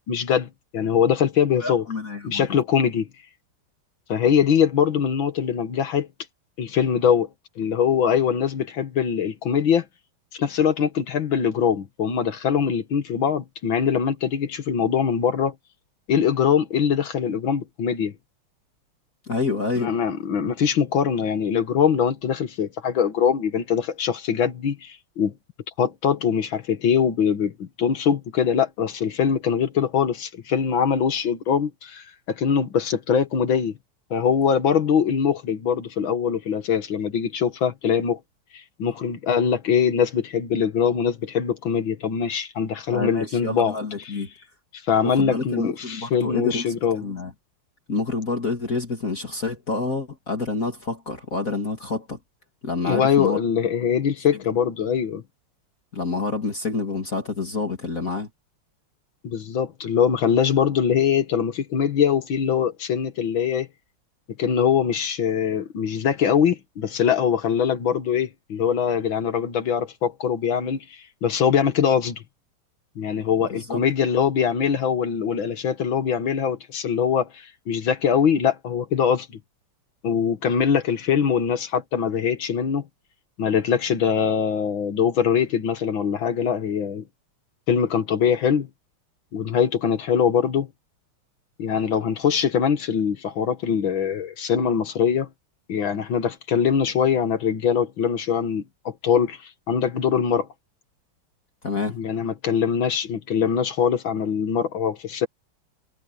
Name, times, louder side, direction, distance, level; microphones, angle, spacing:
voice 1, 0.1-1.8 2.2-3.1 4.1-6.1 6.6-7.3 7.6-9.9 10.4-15.6 16.1-18.1 19.8-25.3 25.8-33.7 34.1-38.2 38.8-43.8 44.9-47.0 52.9-55.2 59.2-63.7 64.4-70.8 71.2-72.2 73.0-79.3 80.0-82.9 83.4-87.0 87.7-88.7 89.3-90.7 91.6-95.3 95.7-98.6 99.0-99.4 99.7-100.5 102.0-105.3, left 7 dB, 65° left, 2.4 m, -22 dB
voice 2, 1.6-2.5 19.3-19.9 42.9-44.3 45.0-47.3 47.9-52.2 52.6-53.4 55.9-58.3 73.5-73.8 101.6-102.0, left 3 dB, 40° left, 2.9 m, -28 dB
omnidirectional pair, 2.3 m